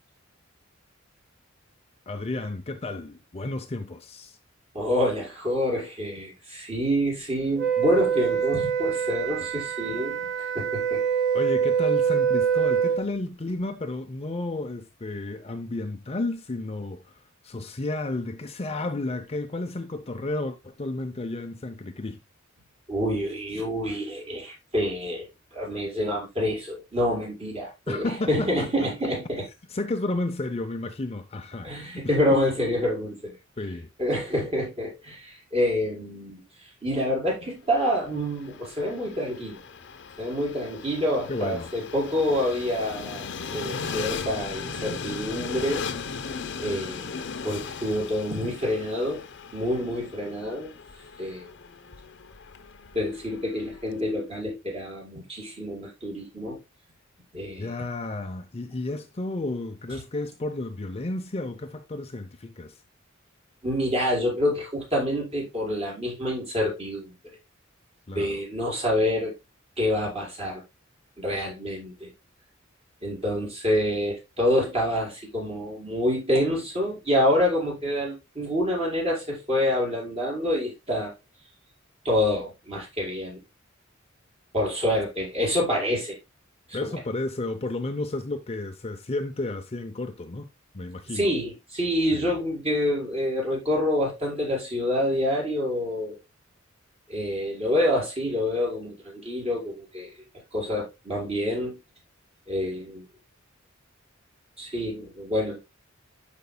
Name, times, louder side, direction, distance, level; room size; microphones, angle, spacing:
voice 1, 2.1-4.4 9.4-9.5 11.3-17.0 17.4-22.2 27.9-28.9 29.7-32.2 33.6-33.9 41.3-41.7 57.6-62.7 68.1-68.4 86.7-90.5 90.7-91.3 92.1-92.4, left 2 dB, 30° left, 0.6 m, -32 dB
voice 2, 4.7-11.0 22.9-29.4 31.6-33.4 34.0-39.6 40.2-43.2 43.5-45.9 46.6-47.1 47.4-49.3 49.5-50.7 51.2-51.5 52.9-56.6 57.3-57.7 63.6-67.1 68.1-69.3 69.8-70.6 71.2-72.1 73.0-81.1 82.0-83.4 84.5-86.2 86.7-86.8 91.1-96.2 97.1-100.1 100.5-101.8 102.5-103.1 104.6-105.6, left 1 dB, 30° right, 5.1 m, -27 dB
Wind instrument woodwind instrument, 7.6-13.0, right 7 dB, 60° right, 1.5 m, -25 dB
Train, 38.0-54.1, left 5 dB, 60° left, 0.8 m, -37 dB
12.5 x 5.2 x 2.2 m
head